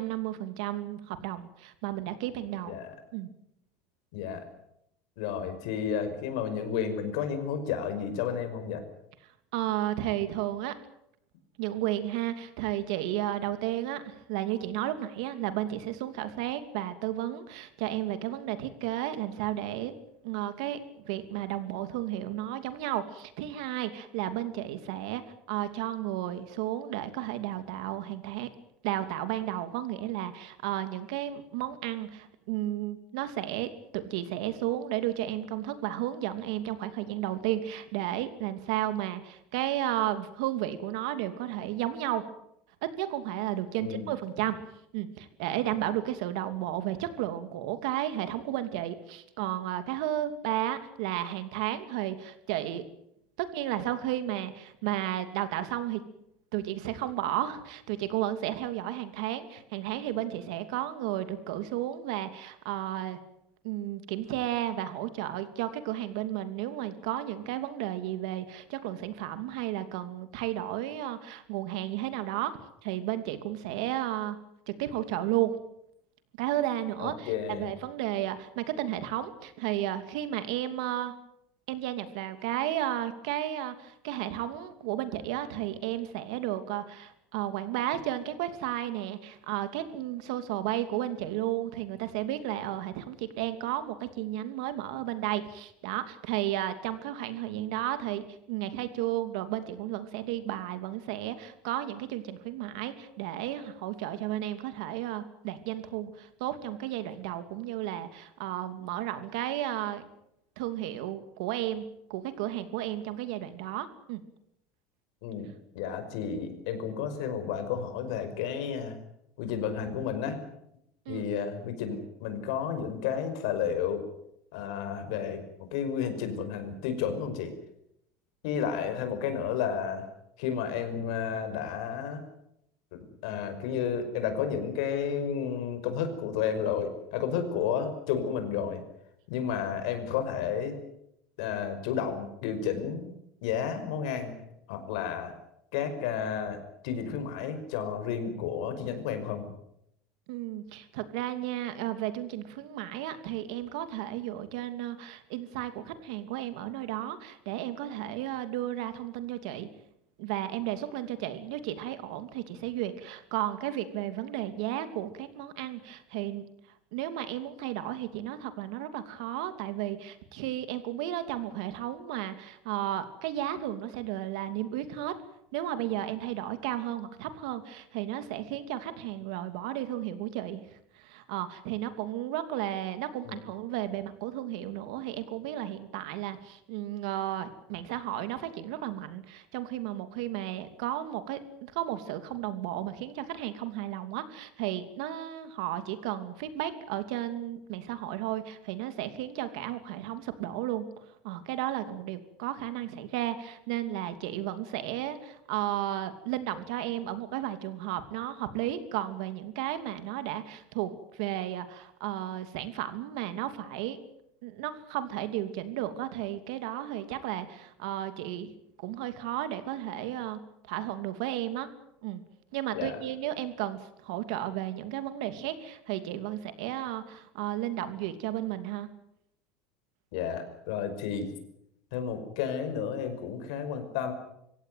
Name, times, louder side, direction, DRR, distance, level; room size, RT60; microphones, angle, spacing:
voice 1, 0.0-2.8 3.1-3.3 9.5-10.7 11.6-19.9 20.2-20.8 21.0-25.2 25.5-28.5 28.8-42.2 42.8-44.6 44.9-52.8 53.4-56.0 56.5-63.2 63.6-72.5 72.8-74.4 74.7-75.6 76.4-81.1 81.7-110.0 110.6-111.8 112.1-114.2 121.1-121.3 150.3-159.7 160.2-166.5 166.9-175.1 175.5-200.9 201.2-214.0 214.4-218.5 218.8-220.4 220.7-221.7 222.0-222.2 222.5-228.9, right 13 dB, 85° right, 10 dB, 2.8 m, -33 dB
voice 2, 4.1-4.4 5.2-8.8 43.8-44.1 77.0-77.7 115.2-115.5 115.7-119.0 119.4-120.4 121.1-124.1 124.5-125.4 125.7-127.5 128.4-130.1 130.4-132.2 133.2-138.8 139.3-140.8 141.4-143.1 143.4-144.4 144.7-145.3 145.7-149.5 183.2-183.4 222.7-223.0 230.1-231.3 231.9-234.1, left 8 dB, 85° left, 8 dB, 5.5 m, -32 dB
25.0 x 17.0 x 9.4 m, 0.77 s
cardioid pair, 170°, 3 cm